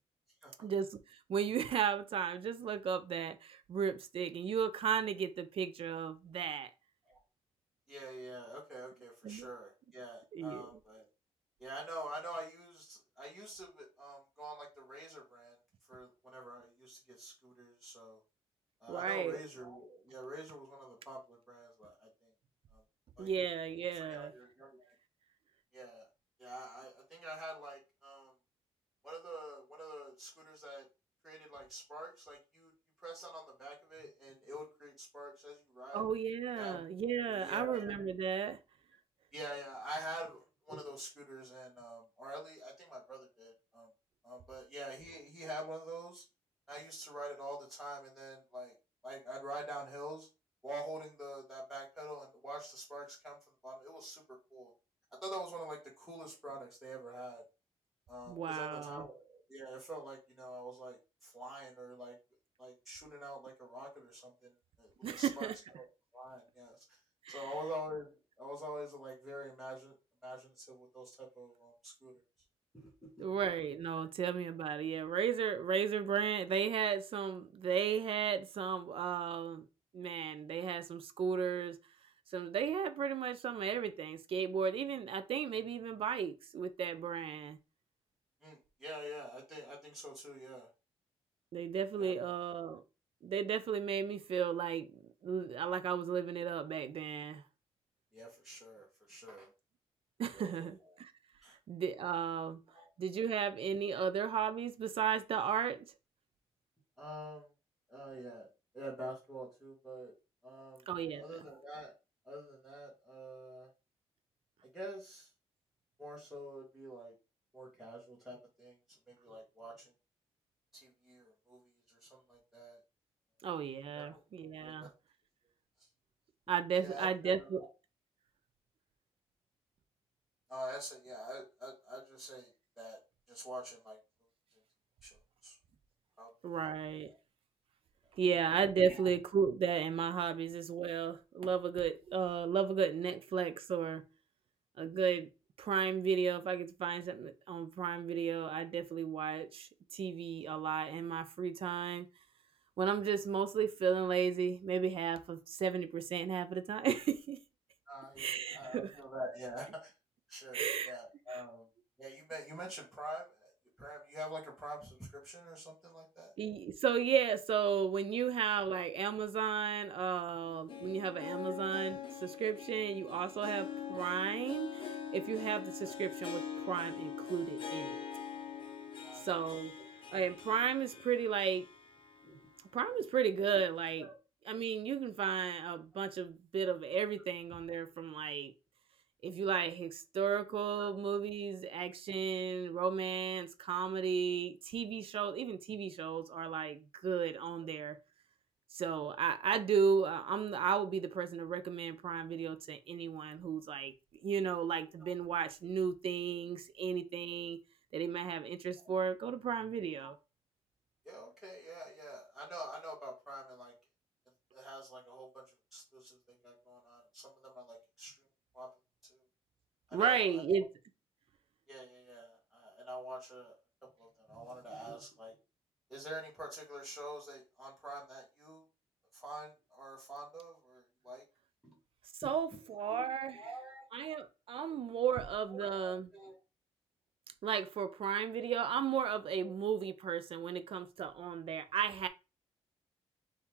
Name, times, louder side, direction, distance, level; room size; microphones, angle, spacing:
voice 1, 0.6-6.7 9.2-9.5 10.3-10.7 18.9-19.4 23.2-24.3 35.9-38.6 58.3-59.0 65.0-65.5 67.2-67.5 73.2-79.6 79.9-81.8 82.3-87.6 91.5-92.8 93.2-97.4 100.2-101.1 101.7-102.6 103.0-105.9 110.9-111.2 123.4-124.9 126.5-127.6 136.4-137.1 138.2-144.0 144.8-145.3 145.6-152.1 152.8-157.4 158.2-158.9 160.5-161.0 161.3-161.4 166.4-178.0 179.2-179.7 180.1-181.7 182.7-184.1 184.5-188.5 189.2-198.0 198.7-203.9 204.2-207.6 207.9-210.1 219.9-220.7 232.2-233.4 233.9-236.1 237.4-242.1, right 7 dB, 60° right, 0.5 m, -34 dB
voice 2, 7.9-11.1 11.6-15.6 15.9-18.2 18.8-22.3 22.7-22.8 23.2-23.3 24.0-24.9 25.7-26.1 26.4-28.3 29.0-30.9 31.2-32.7 33.0-36.0 36.6-36.8 37.2-38.0 38.9-39.0 39.3-43.9 44.2-46.2 46.7-48.7 49.0-50.3 50.6-53.4 53.6-54.7 55.2-57.4 58.1-62.1 62.6-64.5 64.8-65.5 65.8-65.9 66.1-67.0 67.3-68.1 68.4-69.9 70.2-72.1 72.7-73.1 88.4-90.7 92.0-92.1 98.1-99.5 100.3-100.7 101.4-101.6 102.7-102.9 107.0-107.5 107.9-108.5 108.7-110.1 110.4-110.8 111.1-111.9 112.2-113.7 114.7-115.3 116.0-117.1 117.5-118.8 119.1-119.9 120.7-121.6 121.9-122.8 123.9-124.2 124.6-124.9 126.7-127.7 130.5-132.5 132.8-133.0 133.3-134.0 135.0-135.6 136.2-136.3 136.6-136.7 138.8-139.1 157.9-159.9 160.3-161.7 162.0-163.5 163.8-166.3 171.4-171.6 179.0-179.2 179.8-179.9 182.2-182.4 184.0-184.2 190.8-190.9 205.0-205.1 208.8-208.9 210.0-210.1 211.0-213.7 214.5-215.4 215.7-218.3 218.5-218.7 219.1-219.2 219.9-220.6 221.7-223.6 224.0-225.3 225.9-228.6 229.1-231.2 231.6-231.7 232.8-233.1 233.3-233.9 234.5-234.8 235.1-235.2 235.5-236.3 239.4-239.5, right 1 dB, ahead, 1.3 m, -47 dB
Harp, 170.4-182.6 182.9-183.0 183.9-184.0, left 8 dB, 55° left, 0.8 m, -44 dB
3.6 x 2.8 x 4.4 m
wide cardioid pair, 160°, 10 cm